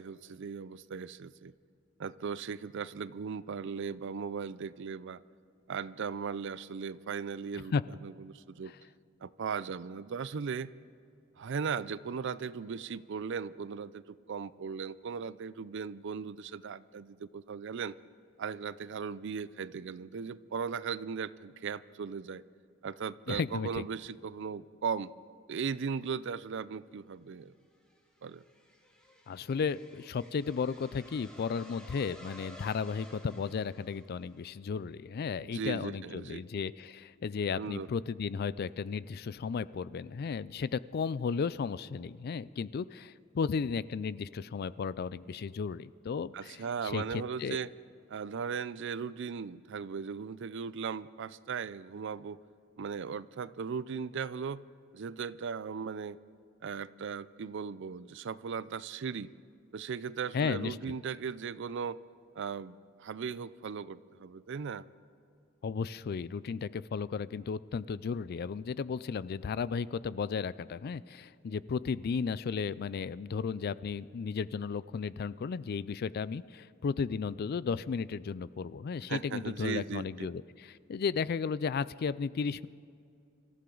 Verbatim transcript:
হচ্ছে যে এই অবস্থায় এসেছি। আ তো সেক্ষেত্রে আসলে ঘুম পাড়লে বা মোবাইল দেখলে বা আড্ডা মারলে আসলে ফাইনালি এর উঠানোর কোনো সুযোগ আ পাওয়া যাবে না। তো আসলে হয় না যে কোনো রাতে একটু বেশি পড়লেন, কোনো রাতে একটু কম পড়লেন, কোনো রাতে একটু বেন বন্ধুদের সাথে আড্ডা দিতে কোথাও গেলেন, আরেক রাতে কারোর বিয়ে খাইতে গেলেন। তো এই যে পড়ালেখার কিন্তু একটা গ্যাপ চলে যায়। অর্থাৎ আ একদমই কখনো ঠিক। বেশি কখনো কম। তো এই দিনগুলোতে আসলে আপনি কিভাবে করেন? আসলে সবচাইতে বড় কথা কি পড়ার মধ্যে মানে ধারাবাহিকতা বজায় রাখাটা কিন্তু অনেক বেশি জরুরি। হ্যাঁ? জি, এইটা জি, অনেক জি। জরুরি যে, যে আপনি হুম, প্রতিদিন হয়তো একটা নির্দিষ্ট সময় পড়বেন। হ্যাঁ? সেটা কম হলেও সমস্যা নেই। হ্যাঁ? কিন্তু প্রতিদিন একটা নির্দিষ্ট সময় পড়াটা অনেক বেশি জরুরি। তো আচ্ছা সেই মানে হলো ক্ষেত্রে যে আ ধরেন যে রুটিন থাকবে যে ঘুম থেকে উঠলাম পাঁচ টায় ঘুমাবো। মানে অর্থাৎ রুটিনটা হলো যেহেতু এটা মানে আ একটা কি বলবো যে সফলতার সিঁড়ি। তো সেক্ষেত্রে আসলে হ্যাঁ, নিশ্চয়ই। রুটিনটাকে যেকোনো আ ভাবেই হোক ফলো করতে হবে, তাই না? অবশ্যই রুটিনটাকে ফলো করা কিন্তু অত্যন্ত জরুরি এবং যেটা বলছিলাম যে ধারাবাহিকতা বজায় রাখাটা, হ্যাঁ? যে প্রতিদিন আসলে মানে ধরুন যে আপনি নিজের জন্য লক্ষ্য নির্ধারণ করলেন যে এই বিষয়টা আমি প্রতিদিন অন্তত দশ মিনিটের জন্য পড়ব, হ্যাঁ? সেইটা কিন্তু জি, ধরে রাখা জি। অনেক জরুরি। এই যে দেখা গেল যে আজকে আপনি ত্রিশ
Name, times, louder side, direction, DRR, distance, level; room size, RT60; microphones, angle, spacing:
voice 1, 0.0-1.5 2.0-5.2 5.7-8.7 9.2-10.7 11.4-17.9 18.4-22.4 22.8-25.1 25.5-27.5 28.2-28.4 35.4-36.4 37.5-37.9 46.3-47.7 48.1-52.4 52.8-54.6 54.9-56.2 56.6-59.3 59.7-62.0 62.4-64.9 79.1-80.3, right 6 dB, 65° right, 18 dB, 0.4 m, -37 dB
voice 2, 23.3-23.8 29.3-47.6 60.3-60.8 65.6-82.7, left 5 dB, 50° left, 18 dB, 0.4 m, -34 dB
sound 1, 27.4-34.5, equal, 5° left, 1.8 m, -54 dB
26.0 x 14.5 x 3.9 m, 2.5 s
head